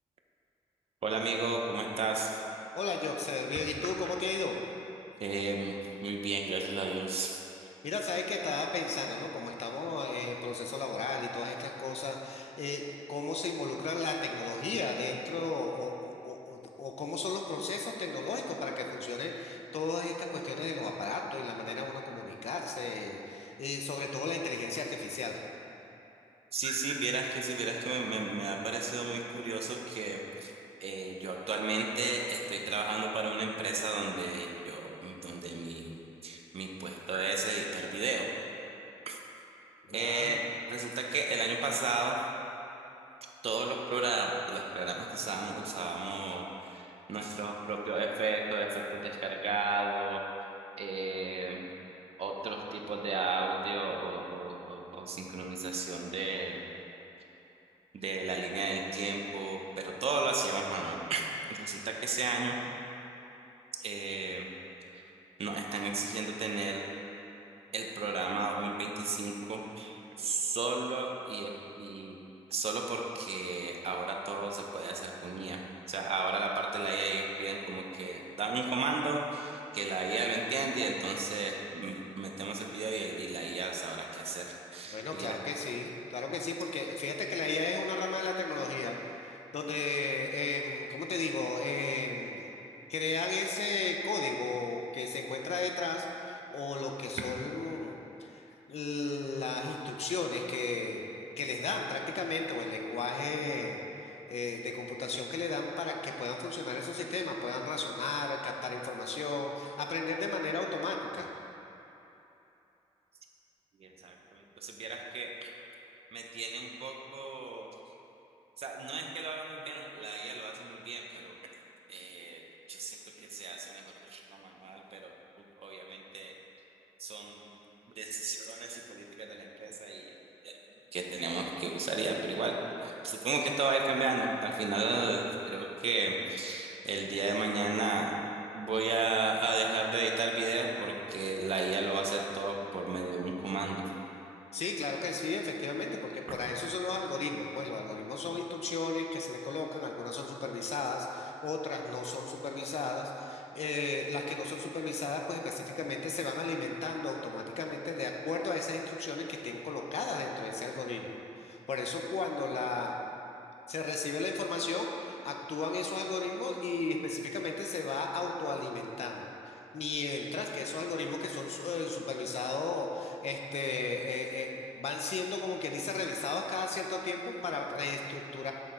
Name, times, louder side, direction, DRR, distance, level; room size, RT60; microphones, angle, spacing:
voice 1, 1.0-2.4 5.2-5.8 6.0-7.4 26.5-30.5 30.8-35.9 36.2-38.3 39.1-39.2 39.9-40.4 40.7-42.2 43.4-50.2 50.8-51.6 52.2-56.6 57.9-62.6 63.8-64.5 64.9-65.0 65.4-66.9 67.7-71.5 71.8-72.2 72.5-75.6 75.9-85.4 113.8-115.5 116.1-117.7 118.6-121.4 121.9-122.4 122.7-123.8 124.1-125.1 125.6-126.3 127.0-127.5 128.0-130.1 130.4-130.6 130.9-132.5 132.8-138.1 138.5-143.8 146.3-146.4, right 3 dB, 65° right, 2 dB, 0.7 m, -34 dB
voice 2, 2.7-4.6 7.8-25.4 39.9-40.4 84.9-92.5 92.9-111.3 144.5-162.9 163.7-178.5, left 4 dB, 70° left, 3 dB, 0.7 m, -35 dB
8.3 x 6.4 x 3.8 m, 3.0 s
wide cardioid pair, 160°, 11 cm